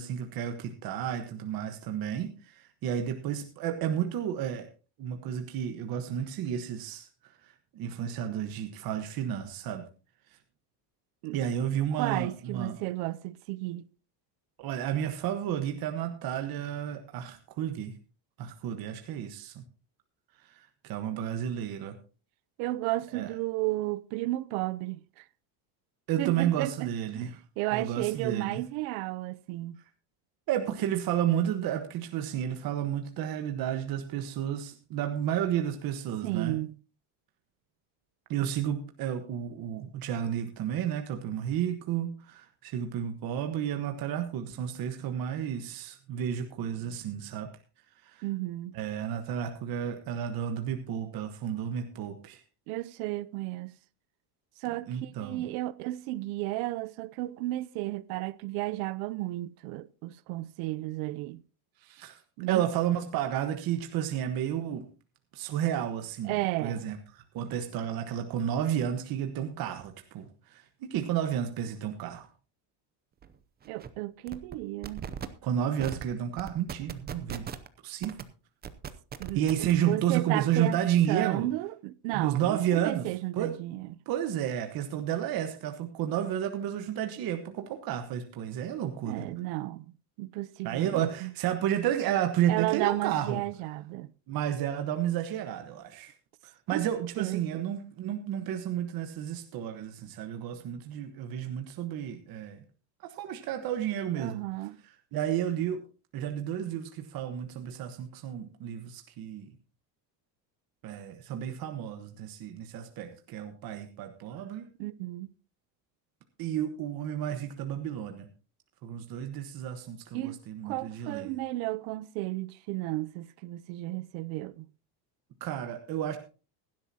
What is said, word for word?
assim que eu quero quitar e tudo mais também. E aí depois é, é muito é, uma coisa que eu gosto muito de seguir esses influenciadores de, que falam de finanças, sabe? E aí eu vi uma, Quais que uma... você gosta de seguir? Olha, a minha favorita é a Natália Arcuri. Arcuri, acho que é isso. Que é uma brasileira. Eu gosto É, do Primo Pobre. eu também gosto dele. Eu Eu achei gosto ele o mais dele. real, assim. É porque ele fala muito, da- é porque, tipo assim, ele fala muito da realidade das pessoas, da maioria das pessoas, né? Sim. Eu sigo é, o, o, o Thiago Negro também, né? Que é o Primo Rico, sigo o Primo Pobre e a Natália Arcuri, que são os três que eu mais vejo coisas assim, sabe? Uhum. É, a Natália Arcuri, ela é dona do Me Poupe, ela fundou o Me Poupe. Eu sei, eu conheço. Só que Então, eu, eu segui ela, só que eu comecei a reparar que viajava muito os conselhos ali. ela Não, fala umas paradas que, tipo assim, é meio surreal, assim. Por é, exemplo, conta a história lá que ela com nove anos queria ter um carro, tipo. Ninguém com nove anos pensa em ter um carro. eu, eu queria. Com nove anos queria ter um carro? Mentira, não vi. Impossível. E aí você juntou, Você você tá começou a juntar dinheiro pensando. nos Não, não nove comecei a anos. juntar Po- dinheiro. Pois é, a questão dela é essa, que ela falou que com nove anos ela começou a juntar dinheiro pra comprar um carro. Falei, pois é, loucura. É, não, Aí, eu- impossível. se ela podia ter, ela podia ter Ela dá querido um umas carro. viajadas. Mas ela dá uma exagerada, eu acho. Com Mas eu, tipo assim, eu certeza. não, não, não penso muito nessas histórias, assim, sabe? Eu gosto muito de. Eu vejo muito sobre é, a forma de tratar o dinheiro mesmo. Aham. E aí eu li, eu já li dois livros que falam muito sobre esse assunto, que são livros que é, são bem famosos nesse, nesse aspecto, que é O Pai Rico, Pai Pobre Uhum. e O o Homem Mais Rico da Babilônia. Foram os dois desses assuntos que eu E gostei muito qual de foi o ler. melhor conselho de finanças que você já recebeu? Cara, eu acho.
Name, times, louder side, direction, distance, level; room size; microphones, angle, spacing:
voice 1, 0.0-4.7 5.0-9.9 10.3-10.4 11.3-12.8 14.6-17.9 18.4-19.6 20.4-22.0 23.1-23.3 26.1-27.3 27.7-28.6 30.5-36.6 38.3-47.5 48.0-48.2 48.7-52.4 54.9-55.5 61.8-62.2 62.5-64.9 65.3-66.3 66.6-72.3 75.4-77.5 77.8-78.3 79.3-81.5 82.1-83.1 83.3-83.6 84.1-89.2 90.6-93.4 94.3-96.1 96.4-102.6 103.0-104.4 105.1-105.8 106.1-109.5 110.8-114.7 116.4-118.3 118.8-121.3 125.4-126.2, right 10 dB, 45° right, 1.3 m, -32 dB
voice 2, 11.9-13.9 22.6-25.2 26.2-29.8 36.2-36.8 48.2-48.8 52.7-53.8 54.6-61.4 62.4-62.7 66.2-66.8 73.6-75.0 79.2-80.8 81.1-84.0 89.0-91.3 92.5-94.1 96.7-96.9 97.2-97.7 104.2-104.8 114.8-115.3 120.1-124.7, right 18 dB, 70° right, 0.8 m, -33 dB
sound 1, 73.2-73.3 73.6-73.9 74.3-74.6 74.8-75.3 75.8-76.0 76.4-77.7 78.0-78.2 78.6-79.7, right 8 dB, 20° right, 0.6 m, -38 dB
16.5 x 12.0 x 2.8 m
cardioid pair, 155°, 48 cm